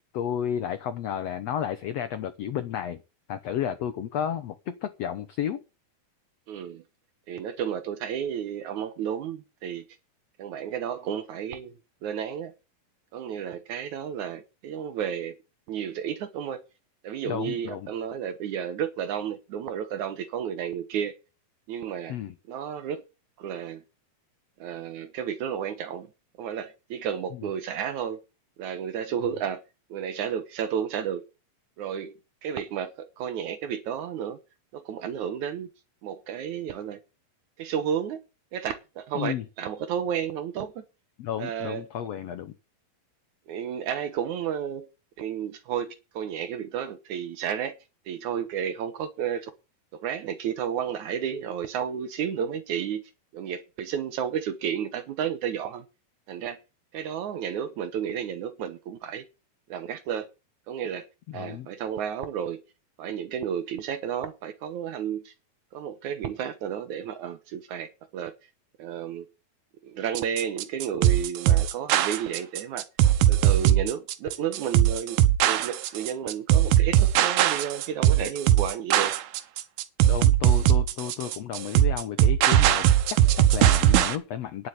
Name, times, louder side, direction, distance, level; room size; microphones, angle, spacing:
voice 1, 0.1-3.0 3.3-5.6 17.2-17.9 22.1-22.3 39.1-39.4 41.2-42.5 61.3-61.7 73.0-73.1 80.1-84.7, left 9 dB, 90° left, 1.4 m, -32 dB
voice 2, 6.5-6.8 7.3-9.9 10.4-11.7 12.0-12.5 13.1-15.4 15.7-16.6 17.0-21.1 21.7-22.2 22.5-23.0 23.4-23.8 24.6-26.1 26.4-28.2 28.6-29.6 29.9-31.2 31.8-32.1 32.4-34.4 34.7-35.7 36.0-37.0 37.6-38.2 38.5-40.8 41.4-41.9 43.5-44.9 45.2-47.8 48.1-49.5 49.9-53.0 53.3-55.9 56.3-56.6 56.9-59.3 59.7-60.3 60.7-61.1 61.3-62.6 63.0-65.3 65.7-68.3 68.8-69.3 69.8-72.8 73.3-79.1, right 8 dB, 70° right, 2.1 m, -32 dB
sound 1, 70.2-84.2, right 12 dB, 85° right, 3.0 m, -20 dB
10.5 x 7.6 x 8.1 m
omnidirectional pair, 4.3 m